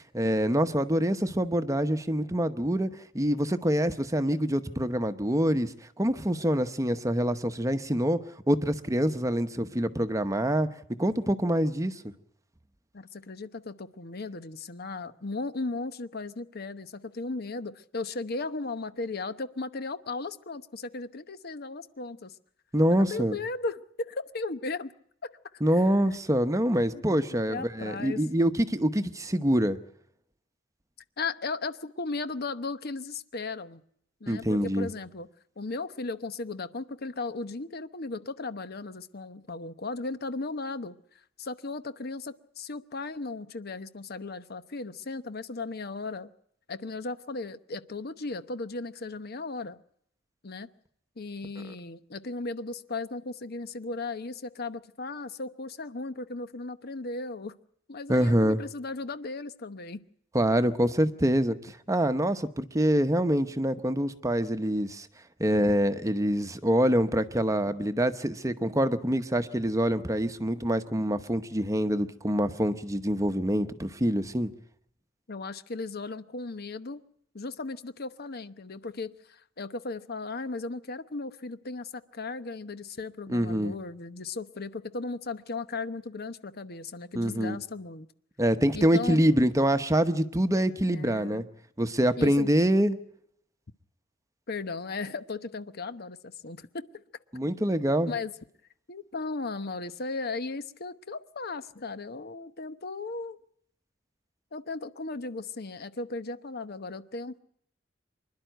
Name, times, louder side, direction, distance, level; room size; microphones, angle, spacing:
voice 1, 0.1-2.9 3.1-5.7 6.0-8.2 8.5-10.7 11.0-11.9 22.7-23.4 25.6-29.8 34.3-34.9 58.1-58.6 60.3-65.1 65.4-74.5 83.3-83.7 87.1-87.6 88.4-91.4 91.8-93.0 97.3-98.1, equal, 15° right, 0.9 m, -25 dB
voice 2, 12.9-22.3 23.0-24.9 25.5-25.6 26.9-28.2 31.2-33.8 34.2-35.3 35.6-40.9 41.4-46.3 46.7-49.8 50.4-50.7 51.2-57.5 57.9-60.0 75.3-77.0 77.3-88.1 88.7-89.2 90.9-91.4 92.2-92.5 94.5-97.0 98.1-98.3 98.9-103.4 104.5-107.4, left 3 dB, 55° left, 1.0 m, -36 dB
25.5 x 11.5 x 9.2 m
head